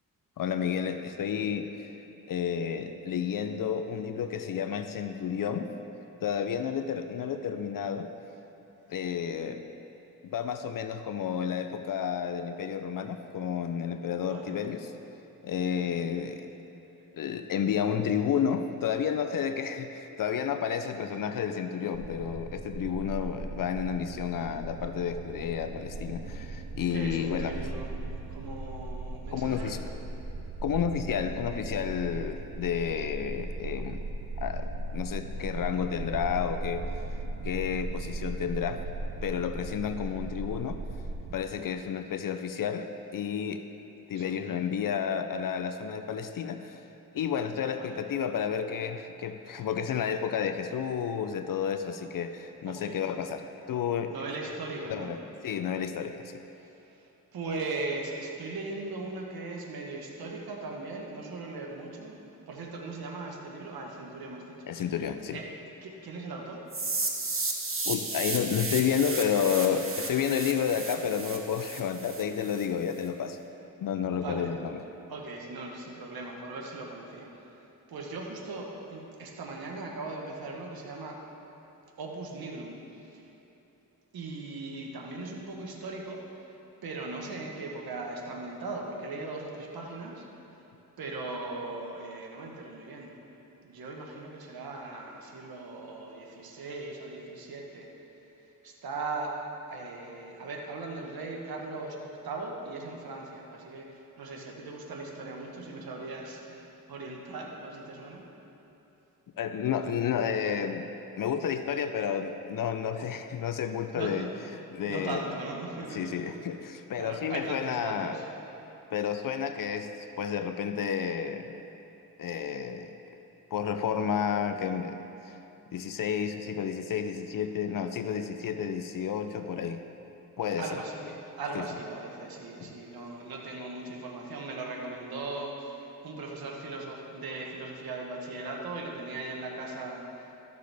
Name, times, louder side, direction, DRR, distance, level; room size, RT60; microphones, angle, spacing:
voice 1, 0.4-1.7 2.3-5.7 6.2-8.1 8.9-9.6 10.3-14.9 15.4-16.4 17.1-27.6 29.3-29.8 30.6-34.0 34.4-36.9 37.4-38.8 39.2-40.8 41.3-43.6 44.1-46.8 47.1-54.1 54.9-56.4 64.7-65.4 67.9-73.4 73.8-74.8 109.4-110.9 111.2-114.3 114.7-115.2 115.9-118.1 118.9-121.6 122.2-122.9 123.5-125.0 125.2-125.4 125.7-129.8 130.4-130.8 131.5-131.6 132.6-132.7, left 8 dB, 65° left, 9 dB, 0.5 m, -31 dB
sound 1, 21.9-41.4, right 2 dB, 60° right, 0.7 m, -38 dB
voice 2, 26.9-28.0 28.3-29.7 41.7-41.8 44.1-44.4 47.8-48.0 52.6-53.1 54.1-55.1 56.9-62.2 62.5-64.9 65.3-65.4 65.8-66.6 74.1-74.5 75.1-77.6 77.9-81.2 82.0-83.3 84.1-86.2 86.8-90.3 91.0-93.1 93.6-97.9 98.6-99.3 99.7-108.2 113.9-114.5 114.9-116.3 117.0-118.3 130.6-140.3, right 3 dB, 75° right, 0 dB, 1.2 m, -39 dB
sound 2, 66.7-72.7, right 3 dB, 35° right, 1.3 m, -33 dB
13.0 x 6.7 x 3.4 m, 3.0 s
cardioid pair, 60°, 36 cm